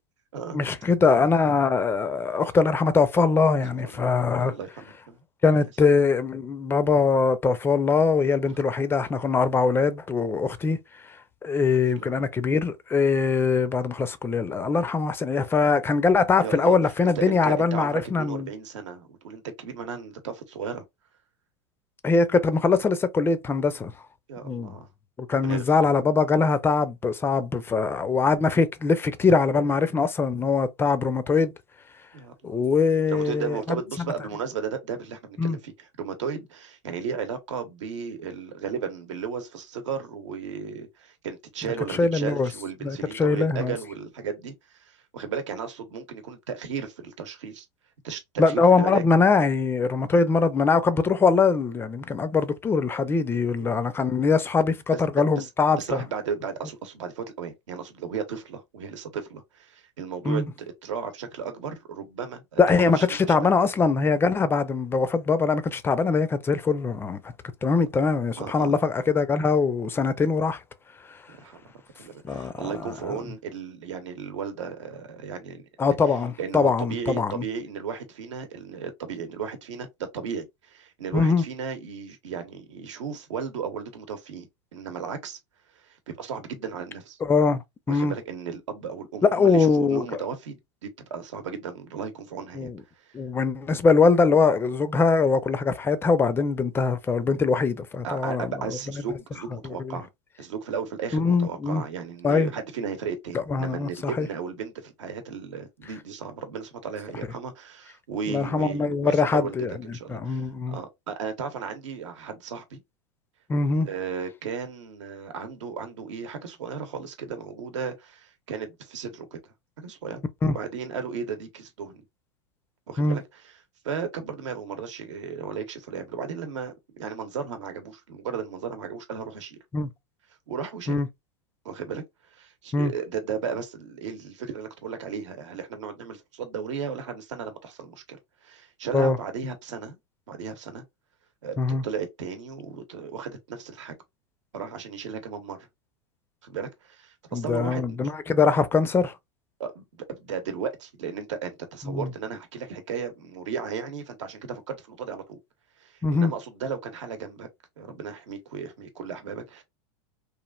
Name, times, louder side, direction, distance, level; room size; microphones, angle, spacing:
voice 1, 0.5-4.5 5.4-10.8 11.4-18.5 22.0-23.9 24.4-24.7 25.2-31.5 32.4-33.8 35.4-35.6 42.0-42.5 42.8-43.7 48.4-56.0 60.2-60.5 62.6-67.2 67.6-70.6 72.3-72.5 73.0-73.2 75.8-77.4 81.1-81.4 87.2-88.1 89.2-90.0 92.6-92.8 93.1-98.5 99.6-100.0 101.1-101.8 102.2-102.5 103.3-103.9 104.2-104.3 108.3-110.8 113.5-113.9 120.4-120.6 123.0-123.2 129.7-129.9 130.9-131.1 132.7-132.9 138.9-139.2 141.6-141.8 147.3-149.1 151.8-152.1 156.0-156.3, left 4 dB, 15° left, 0.4 m, -22 dB
voice 2, 4.4-5.2 8.4-8.7 11.7-12.1 16.4-16.8 17.2-20.9 24.3-24.9 25.4-25.9 28.0-28.2 32.1-32.6 33.1-47.7 48.0-49.1 50.1-50.2 53.6-53.7 54.9-55.5 55.8-63.5 68.4-68.8 71.3-71.6 71.9-75.6 76.4-79.9 80.1-85.4 85.8-87.2 87.9-92.7 93.0-93.2 98.0-100.1 100.4-112.8 113.8-119.4 119.8-122.0 122.9-123.5 123.8-129.6 130.5-131.0 131.6-132.0 132.3-138.2 138.4-140.0 140.3-140.8 141.4-141.5 141.8-144.0 144.5-145.7 146.4-148.1 149.6-155.4 155.8-157.5 157.8-159.6, right 6 dB, 85° right, 0.9 m, -35 dB
3.1 x 2.4 x 2.3 m
hypercardioid pair, 115°, 15 cm